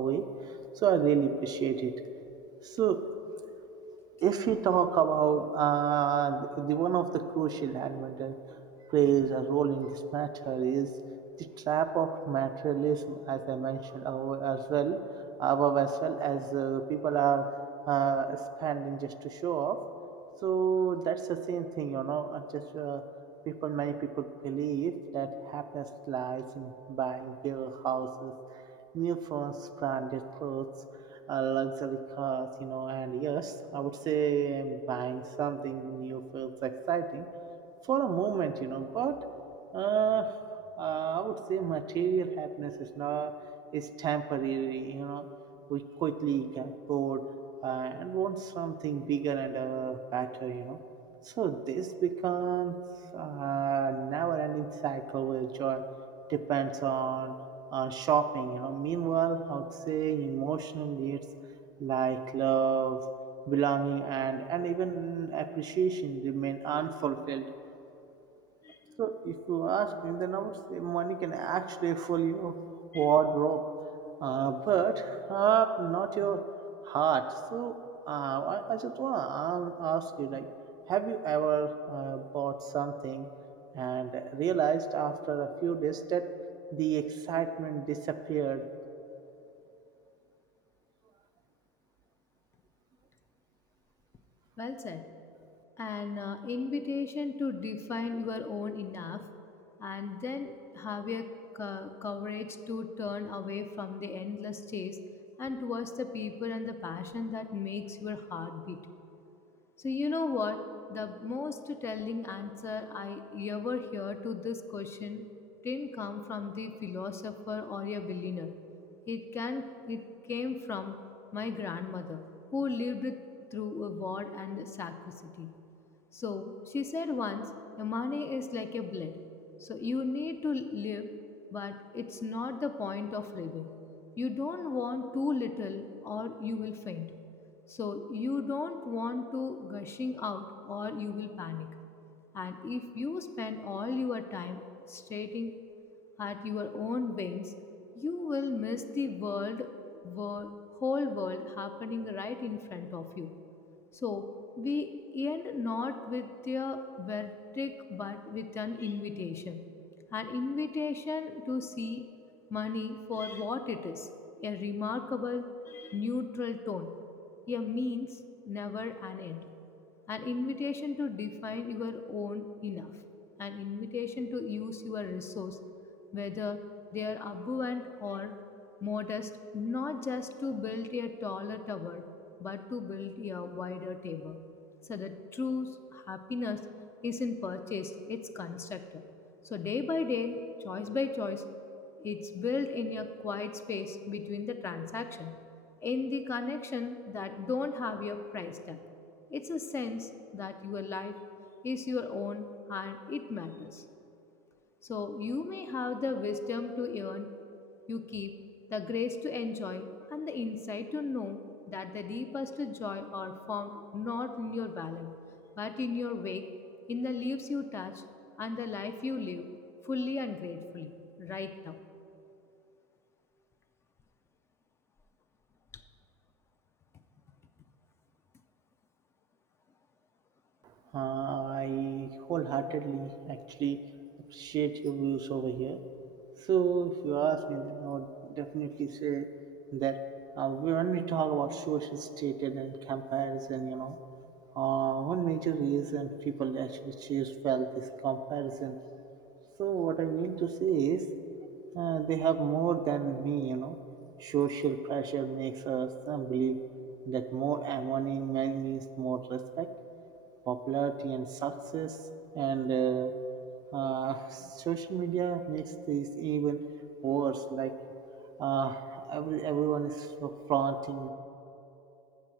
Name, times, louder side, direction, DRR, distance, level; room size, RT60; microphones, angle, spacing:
voice 1, 0.0-1.9 2.6-3.0 4.2-8.6 8.9-10.9 11.4-15.0 15.4-17.5 17.9-19.8 20.4-23.0 23.5-28.3 28.9-30.7 31.1-37.3 37.9-39.2 39.7-40.3 40.8-43.3 43.7-45.3 45.7-47.2 47.6-50.8 51.2-52.8 53.1-55.8 56.3-57.3 57.7-61.2 61.8-63.0 63.5-67.5 69.0-72.6 72.9-73.6 74.2-76.4 76.8-77.8 78.1-80.5 80.9-83.3 83.7-86.2 86.7-88.6 230.9-233.8 234.3-235.8 236.4-239.3 239.7-240.0 240.4-244.0 244.6-248.8 249.6-251.0 251.7-253.8 254.2-256.6 257.1-259.7 260.5-262.0 262.3-263.1 263.7-266.6 267.0-267.7 268.4-271.1, right 8 dB, 35° right, 10 dB, 0.4 m, -30 dB
voice 2, 68.6-69.0 72.9-73.1 94.6-95.1 95.8-99.3 99.8-101.3 101.5-105.0 105.4-108.8 109.8-110.6 110.9-115.3 115.6-118.6 119.1-120.0 120.3-121.0 121.3-122.3 122.5-123.2 123.5-125.6 126.1-129.2 129.6-131.1 131.5-133.7 134.2-137.2 137.7-141.7 142.3-144.6 144.9-145.5 146.2-147.5 147.9-150.5 150.8-153.4 154.0-154.3 154.6-159.7 160.1-162.0 162.5-164.1 164.4-167.0 167.5-169.5 170.1-173.0 173.4-175.6 176.1-176.6 176.9-178.3 178.8-182.0 182.4-184.4 184.9-186.6 187.0-189.0 189.4-191.4 192.0-195.4 195.8-198.9 199.3-201.2 201.6-203.8 204.8-207.3 207.9-208.3 208.7-211.4 211.7-215.2 215.6-216.5 216.9-218.0 218.4-219.5 219.8-221.8, left 4 dB, 20° left, 9 dB, 0.5 m, -35 dB
7.4 x 6.7 x 6.1 m, 2.9 s
supercardioid pair, 120°, 11 cm